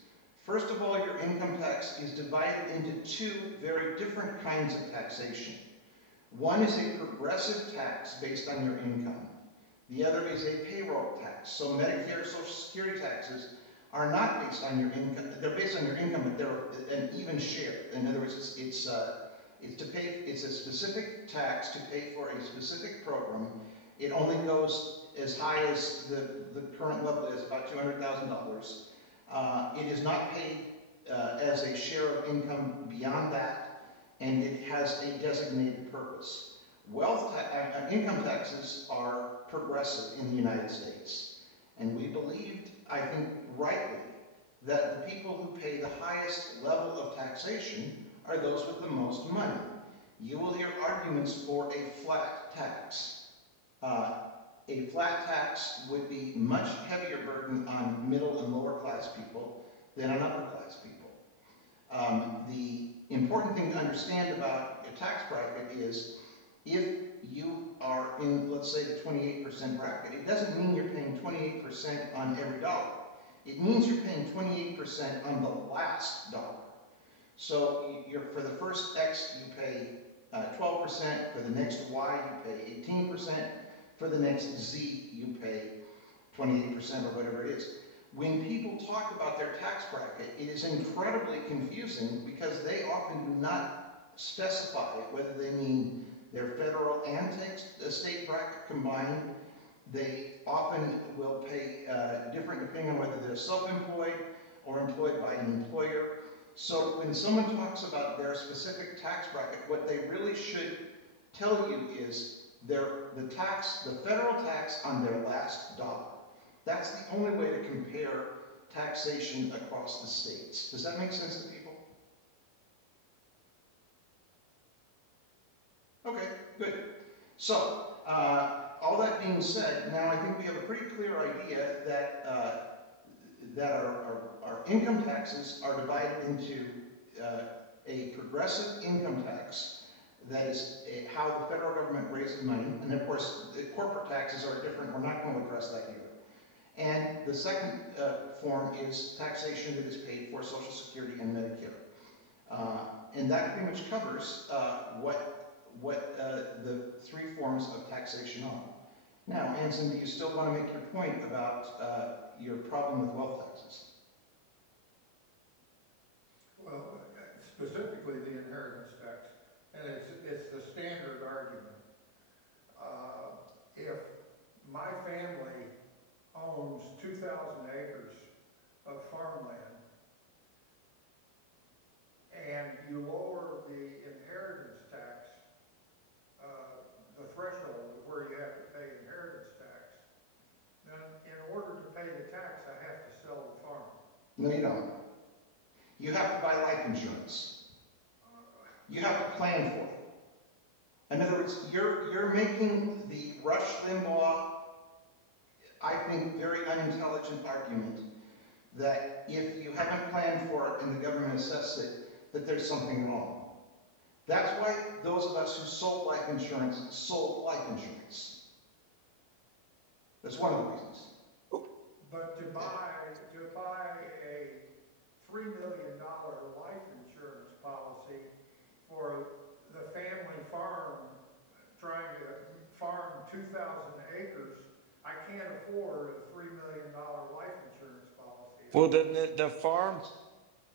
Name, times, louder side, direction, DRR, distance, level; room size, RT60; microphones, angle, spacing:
voice 1, 0.4-5.5 6.3-9.3 9.9-24.8 25.1-30.6 31.0-33.6 34.2-36.4 36.9-39.2 39.5-41.2 41.8-42.6 42.9-44.0 44.6-47.9 48.2-49.6 50.2-53.1 53.8-54.1 54.7-59.5 60.0-60.9 61.9-62.8 63.1-66.4 66.6-66.8 67.2-72.9 73.2-76.6 77.4-79.9 80.3-87.7 88.1-93.6 94.2-97.5 97.8-104.2 104.6-106.3 106.5-110.7 111.3-112.2 112.6-116.1 116.7-118.2 118.7-121.6 126.0-126.3 126.6-126.7 127.4-127.6 128.0-128.5 128.8-132.6 133.4-136.7 137.1-137.4 137.8-146.4 146.8-152.1 152.5-152.8 153.1-155.1 155.7-158.6 159.3-162.1 162.3-163.8 194.4-194.8 196.0-197.5 198.9-199.9 201.1-204.4 205.6-207.9 208.2-209.0 209.3-211.9 212.3-213.3 214.3-218.3 220.2-221.1, left 1 dB, 80° left, -7 dB, 0.8 m, -34 dB
voice 2, 166.6-169.3 169.7-171.8 172.7-173.4 173.7-174.1 174.6-175.7 176.3-178.3 178.8-179.8 182.3-185.4 186.4-190.0 190.8-193.9 198.2-198.9 222.0-224.6 225.2-228.3 228.9-229.3 229.6-231.2 231.5-234.6 235.0-239.0, right 1 dB, 10° left, -7 dB, 1.6 m, -43 dB
voice 3, 238.7-240.1, right 11 dB, 90° right, 11 dB, 2.4 m, -28 dB
16.0 x 6.7 x 3.0 m, 1.2 s
omnidirectional pair, 4.2 m